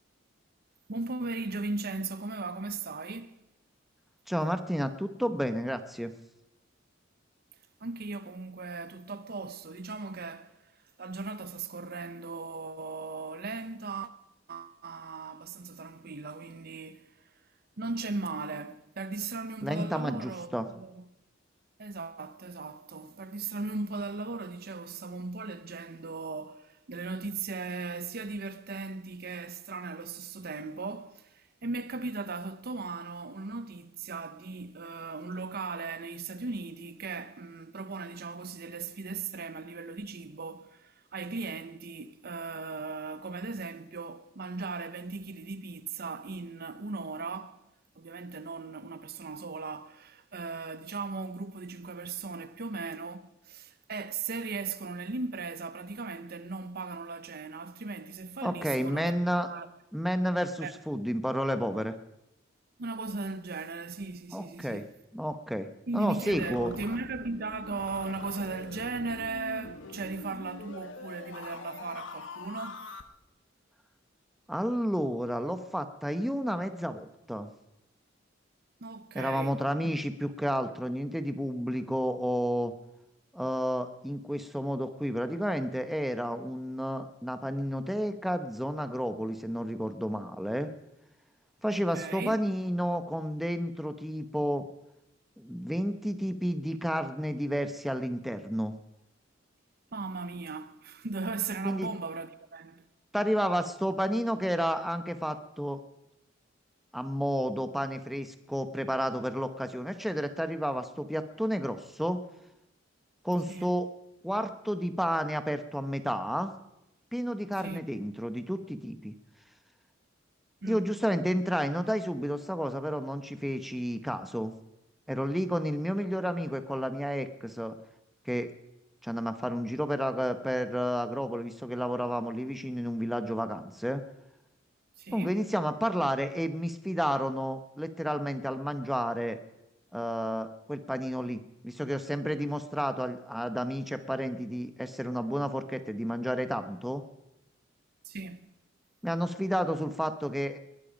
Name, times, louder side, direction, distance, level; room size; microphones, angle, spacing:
voice 1, 0.9-3.4 7.8-10.6 11.0-14.1 14.5-17.1 17.8-21.1 21.8-47.6 48.0-59.7 60.6-60.7 62.8-64.9 65.9-72.9 78.8-79.9 91.7-92.4 99.9-102.8 113.5-113.7 117.6-117.9 120.6-120.9 135.0-135.4 148.0-148.4, right 3 dB, 55° right, 0.8 m, -37 dB
voice 2, 4.3-6.1 19.6-20.7 58.4-59.5 59.9-62.0 64.3-64.8 65.1-66.7 74.5-77.5 79.1-82.7 83.3-90.7 91.6-94.6 95.4-98.7 101.6-101.9 103.1-105.8 106.9-112.2 113.2-113.9 114.2-116.5 117.1-119.2 120.6-124.5 125.1-127.7 128.3-128.5 129.0-134.0 135.1-139.4 139.9-147.0 149.0-150.6, equal, ahead, 0.8 m, -31 dB
sound 1, 66.3-73.0, left 3 dB, 80° left, 1.2 m, -44 dB
20.5 x 12.5 x 5.1 m
head